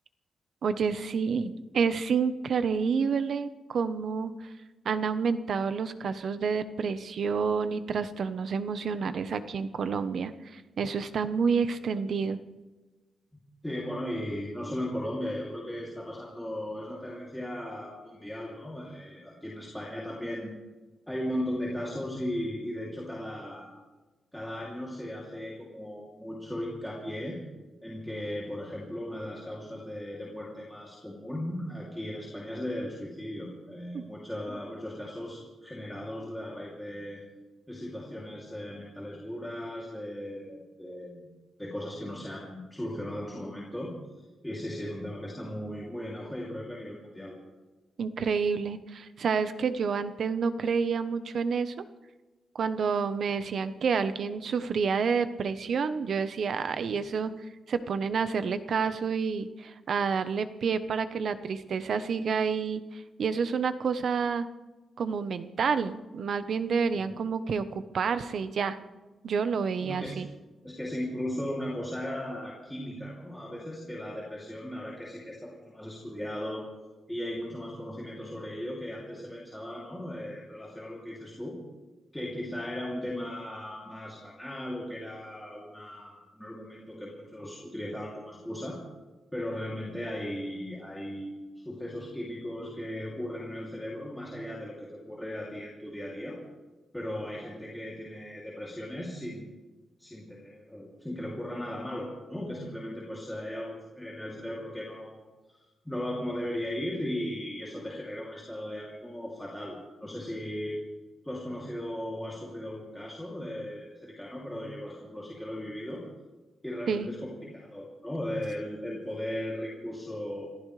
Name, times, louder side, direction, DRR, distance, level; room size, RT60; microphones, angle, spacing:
voice 1, 0.6-4.5 4.8-12.4 33.9-34.0 48.0-51.7 52.5-57.3 57.7-64.5 65.0-68.8 69.2-70.3 116.9-117.1, right 5 dB, 60° right, 11 dB, 1.0 m, -29 dB
voice 2, 13.6-20.5 21.1-23.7 24.3-27.4 27.8-37.2 37.7-41.2 41.6-47.3 56.7-56.8 66.9-67.0 69.8-70.2 70.6-76.6 77.1-81.6 82.1-88.8 89.3-91.3 91.6-96.4 96.9-99.4 100.0-105.6 105.8-110.8 111.2-116.0 116.6-120.5, left 1 dB, 5° left, -5 dB, 2.9 m, -37 dB
28.5 x 14.5 x 3.3 m, 1.2 s
wide cardioid pair, 130°, 0 cm